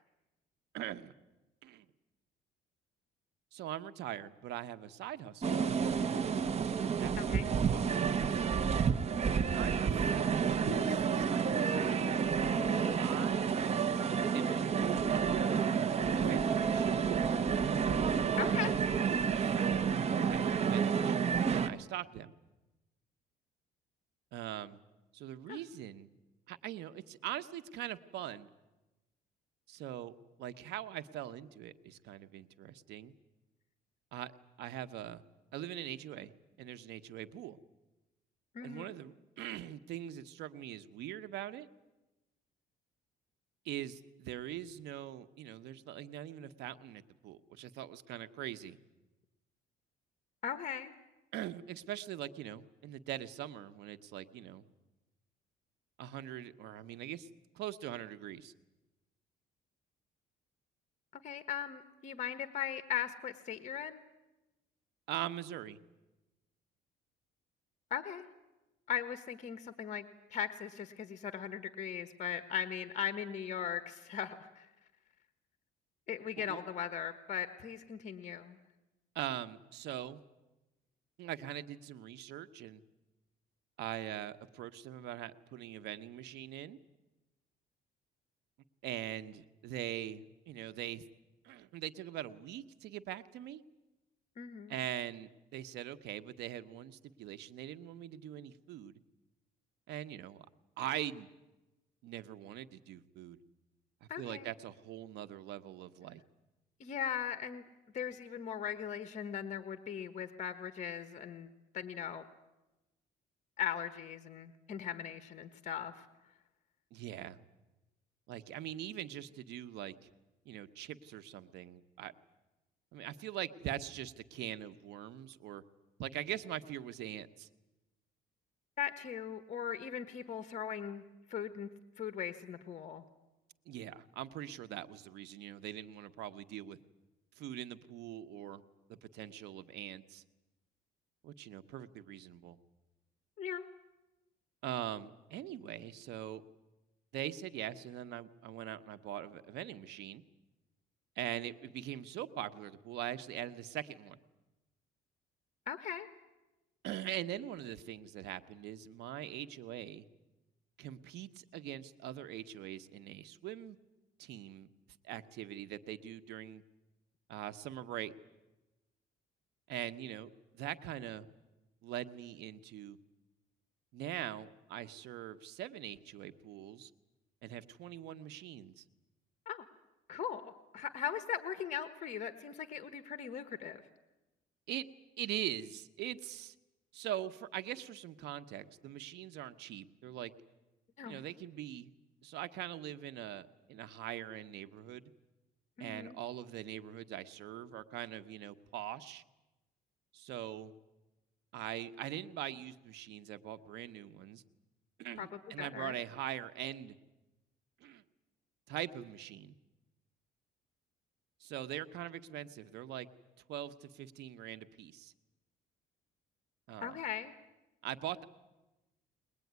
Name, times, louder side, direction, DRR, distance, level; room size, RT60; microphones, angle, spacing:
voice 1, 0.7-1.1 1.6-1.9 3.5-6.4 6.9-8.7 9.4-11.9 13.0-13.6 14.3-17.5 19.3-22.3 24.3-24.8 25.1-26.1 26.5-28.5 29.7-30.1 30.4-33.1 34.1-34.3 34.6-35.2 35.5-37.6 38.6-41.7 43.6-48.8 51.3-54.6 56.0-57.3 57.5-58.5 65.1-65.8 76.4-76.6 79.1-80.2 81.2-82.8 83.8-86.8 88.8-91.0 91.4-93.6 94.7-98.9 99.9-100.4 100.8-101.3 102.0-103.4 104.0-106.2 116.9-117.4 118.3-120.1 120.4-122.1 122.9-125.6 126.0-127.5 133.7-136.8 137.4-138.6 138.9-140.2 141.2-142.6 144.6-146.4 147.1-150.2 151.2-154.2 156.8-160.1 160.8-163.8 164.2-164.7 165.0-166.6 167.3-168.1 169.7-171.3 171.8-173.0 173.9-176.9 177.4-178.8 184.7-184.9 185.2-186.5 186.9-190.3 191.1-191.9 192.2-195.0 195.8-199.2 200.1-200.7 201.5-204.4 205.0-206.9 207.8-208.0 208.7-209.5 211.4-213.1 213.5-215.1 216.7-217.0 217.8-218.3, right 12 dB, 80° right, 12 dB, 1.1 m, -42 dB
sound 1, 5.4-21.7, right 6 dB, 40° right, 1.2 m, -30 dB
voice 2, 12.6-12.9 18.4-18.7 25.5-25.6 38.5-38.9 50.4-50.9 61.2-64.0 67.9-68.3 68.9-70.0 70.3-74.7 76.1-78.6 94.4-94.7 104.1-104.5 106.8-107.6 107.9-111.5 111.7-112.2 113.6-116.0 128.8-131.0 131.3-131.7 132.0-133.0 143.4-143.6 155.7-156.1 179.5-179.6 180.1-183.8 191.0-191.2 195.8-196.2 205.2-205.3 205.6-205.9 216.8-217.3, left 9 dB, 45° left, 11 dB, 1.3 m, -39 dB
21.5 x 21.0 x 9.5 m, 1.0 s
cardioid pair, 110°, 17 cm